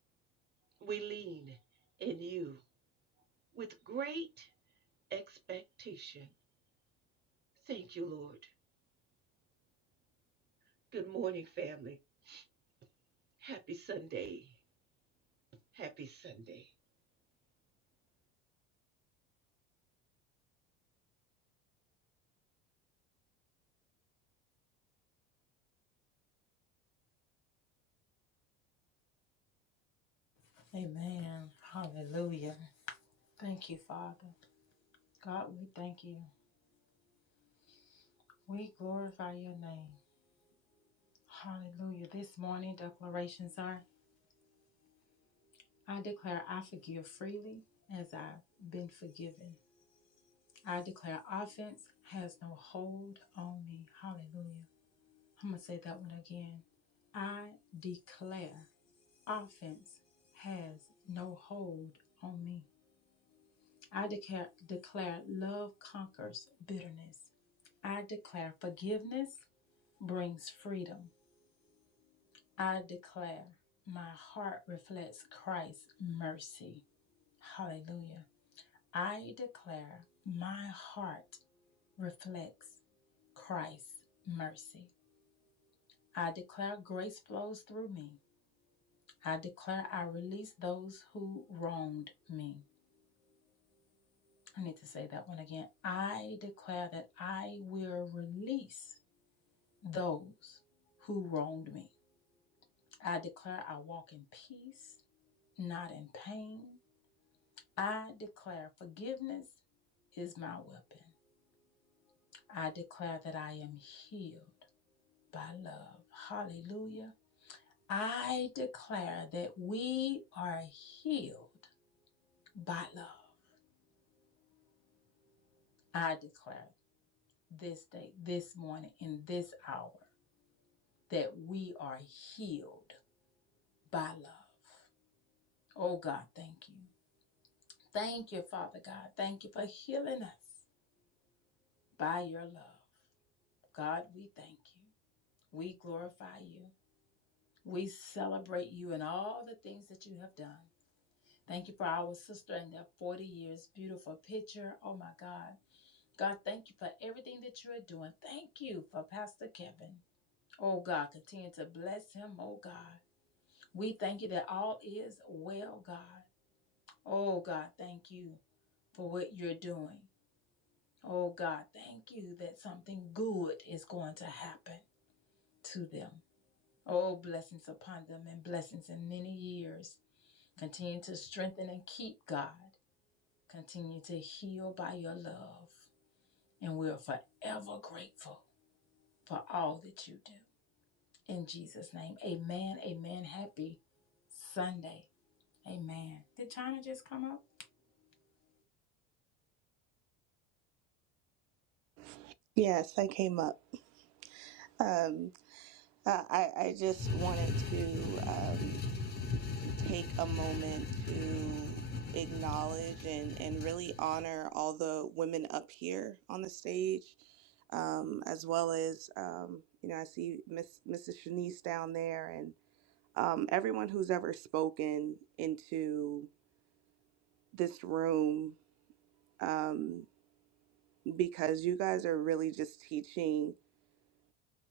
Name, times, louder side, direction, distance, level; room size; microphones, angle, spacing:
voice 1, 0.8-1.6 2.0-2.6 3.5-4.5 5.1-6.3 7.7-8.5 10.9-12.0 12.2-12.4 13.4-14.5 15.7-16.7, right 6 dB, 30° right, 0.8 m, -42 dB
voice 2, 30.7-33.0 33.4-34.3 35.2-36.3 37.7-38.1 38.5-40.0 41.3-43.8 45.9-47.6 47.9-49.6 50.6-54.7 55.4-56.6 57.1-58.7 59.3-60.0 60.3-61.9 62.2-62.6 63.9-67.1 67.8-69.4 70.0-71.1 72.6-73.5 73.9-76.8 77.4-78.2 78.6-78.7 78.9-81.2 82.0-82.5 83.4-83.8 84.2-84.9 86.1-88.2 89.2-92.6 94.5-99.0 99.8-100.6 101.0-101.9 103.0-104.9 105.6-106.8 107.8-109.5 110.1-111.1 112.5-114.5 115.3-117.1 117.4-121.5 122.5-123.3 125.9-126.7 127.5-129.9 131.1-133.0 133.9-134.9 135.7-136.9 137.9-140.3 142.0-142.8 143.7-144.9 145.5-146.7 147.6-150.7 151.3-160.0 160.6-163.0 163.5-166.2 167.0-168.4 168.9-170.1 171.0-174.8 175.6-176.2 176.9-179.9 180.2-182.7 183.5-185.9 186.6-188.4 189.3-190.4 191.3-193.8 194.3-195.0 195.6-197.4, left 5 dB, 55° left, 1.3 m, -41 dB
voice 3, 202.0-203.5 204.2-208.8 209.6-211.8 212.1-217.1 217.7-222.5 223.1-226.3 227.5-228.5 229.4-230.1 231.1-233.5, right 12 dB, 60° right, 0.4 m, -35 dB
Tomb door, 206.9-214.3, left 3 dB, 30° left, 0.9 m, -38 dB
3.2 x 2.7 x 2.2 m
supercardioid pair, 95°, 32 cm